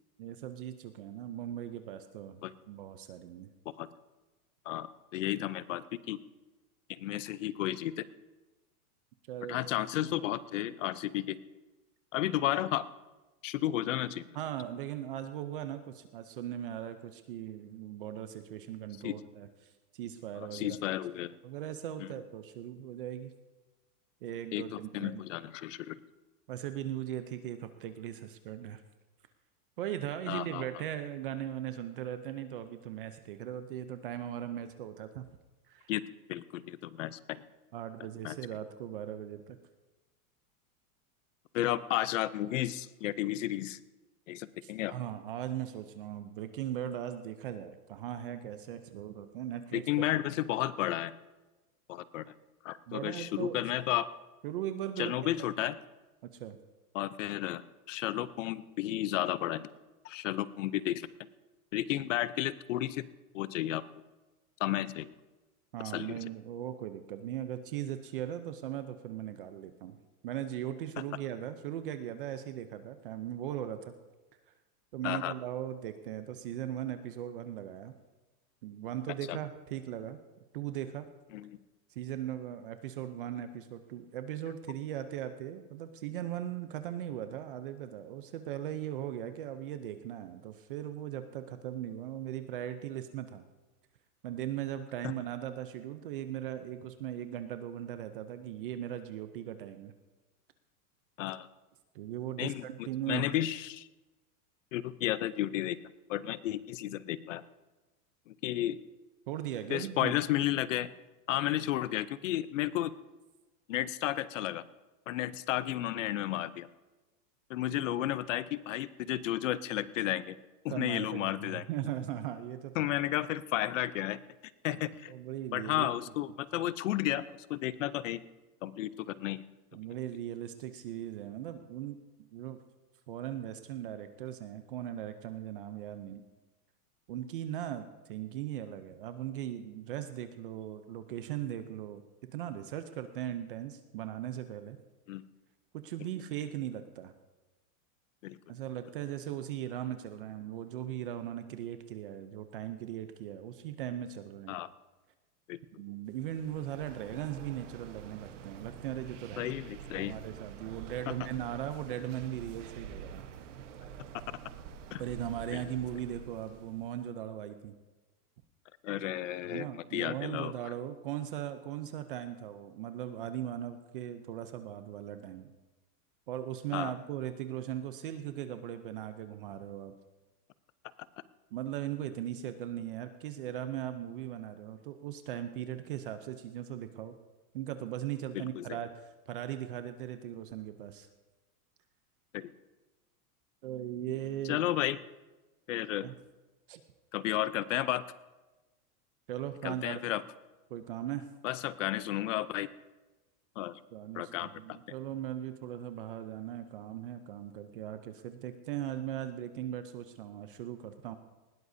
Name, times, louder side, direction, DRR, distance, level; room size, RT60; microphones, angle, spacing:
voice 1, 0.2-2.4 2.7-3.5 9.3-9.6 14.3-20.8 21.4-23.3 24.2-25.2 26.5-28.8 29.8-35.3 35.7-35.9 37.7-39.6 44.6-50.1 52.9-53.6 54.4-55.5 56.2-56.6 65.7-70.0 70.2-74.0 74.9-77.9 78.6-80.2 80.5-81.1 81.9-93.4 94.2-99.9 101.9-103.3 109.3-110.1 117.9-118.0 120.7-122.9 125.1-125.9 129.7-132.6 133.1-136.2 137.1-144.8 145.8-147.1 148.5-154.6 155.8-159.4 159.9-163.2 165.0-167.7 168.9-169.0 169.5-175.5 176.3-179.9 181.5-187.1 187.5-191.1 193.6-194.7 196.0-196.2 196.7-196.8 199.3-200.0 200.7-201.3 203.9-211.2, right 11 dB, 40° right, 9 dB, 0.6 m, -39 dB
voice 2, 5.1-6.2 6.9-8.0 9.5-11.4 12.1-12.8 13.4-14.3 19.0-19.1 20.5-21.3 22.0-22.1 24.5-26.0 30.3-30.7 35.9-36.0 36.3-37.4 38.2-38.4 41.5-43.8 44.3-44.9 49.7-51.1 51.9-52.3 52.6-54.1 55.0-55.8 56.9-57.6 57.9-59.7 60.0-61.1 61.7-63.0 63.3-63.8 64.6-65.1 65.9-66.2 75.0-75.3 79.3-79.4 81.3-81.6 101.2-101.5 102.4-103.9 104.7-105.8 106.1-107.4 108.3-108.8 109.7-110.9 111.3-112.9 113.7-114.6 115.1-116.7 117.5-120.4 120.6-121.6 122.8-124.2 124.6-125.1 125.5-127.2 127.5-128.2 128.6-129.4 145.1-145.2 146.0-146.1 148.2-148.4 154.5-154.7 155.5-155.6 159.4-160.1 164.9-165.0 168.8-169.7 169.9-170.5 176.7-176.9 188.3-188.6 192.3-192.5 194.5-195.0 195.7-196.1 197.1-198.0 199.6-200.2 201.4-202.7 203.6-203.8 204.1-204.8, left 14 dB, 60° left, 16 dB, 0.7 m, -32 dB
sound 1, 156.2-167.0, right 8 dB, 55° right, 1.1 m, -47 dB
20.0 x 17.0 x 2.7 m, 1.1 s
supercardioid pair, 175°, 44 cm